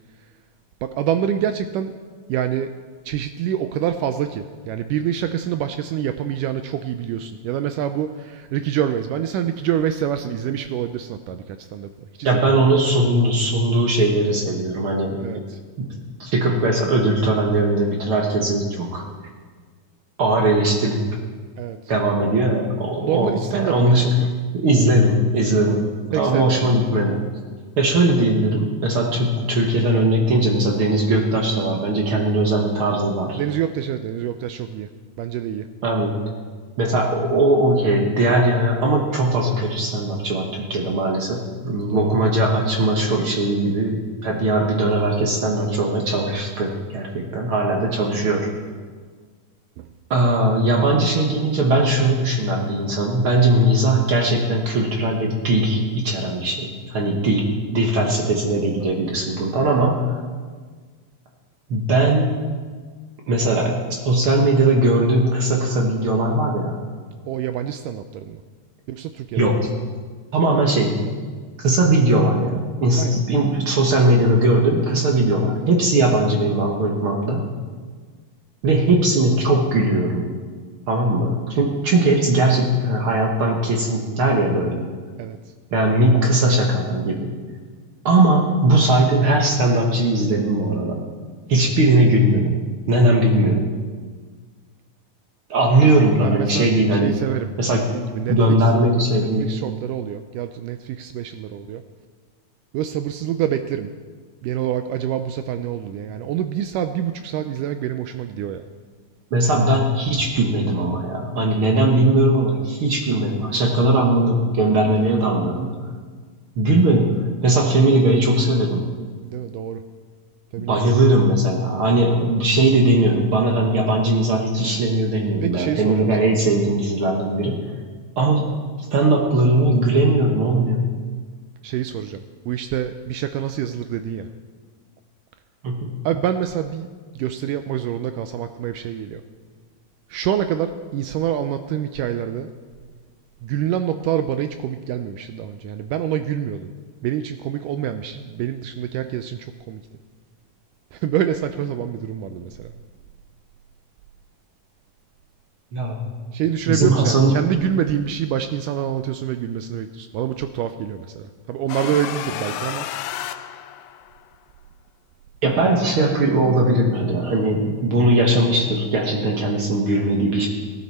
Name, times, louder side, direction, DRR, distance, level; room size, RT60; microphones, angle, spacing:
voice 1, 0.8-2.0 2.3-2.7 3.1-11.9 12.2-12.5 15.2-15.6 21.6-21.8 23.0-24.3 26.1-26.8 33.3-34.9 35.2-35.7 41.9-42.1 47.9-48.1 49.8-49.9 67.3-68.4 68.9-69.5 73.0-73.2 85.2-85.4 95.8-97.5 97.9-98.6 99.2-101.8 102.7-103.9 104.4-108.6 115.0-115.1 119.2-119.9 120.5-120.9 125.4-126.3 131.6-134.3 136.0-136.9 137.2-139.2 140.1-142.5 143.4-146.7 147.0-149.8 150.9-152.7 156.3-162.9, right 10 dB, 80° right, 9 dB, 1.9 m, -26 dB
voice 2, 12.2-15.2 16.2-19.0 20.2-21.0 21.9-24.1 24.5-25.8 26.1-27.2 27.8-33.4 35.8-36.2 36.8-48.5 50.1-60.2 61.7-62.4 63.3-66.8 69.3-69.6 70.3-71.0 71.6-77.4 78.6-80.3 80.9-84.9 85.7-87.3 88.0-91.0 91.5-92.6 92.9-93.7 95.5-97.1 97.6-97.8 98.3-99.6 109.3-115.7 116.5-117.1 117.4-118.8 120.6-127.6 128.2-128.4 128.9-130.8 135.6-135.8 155.7-156.0 156.7-157.3 165.4-170.5, right 1 dB, 60° right, 0 dB, 1.4 m, -19 dB
sound 1, 161.7-164.2, left 11 dB, 80° left, 2.2 m, -31 dB
18.0 x 12.0 x 4.2 m, 1.5 s
omnidirectional pair, 4.1 m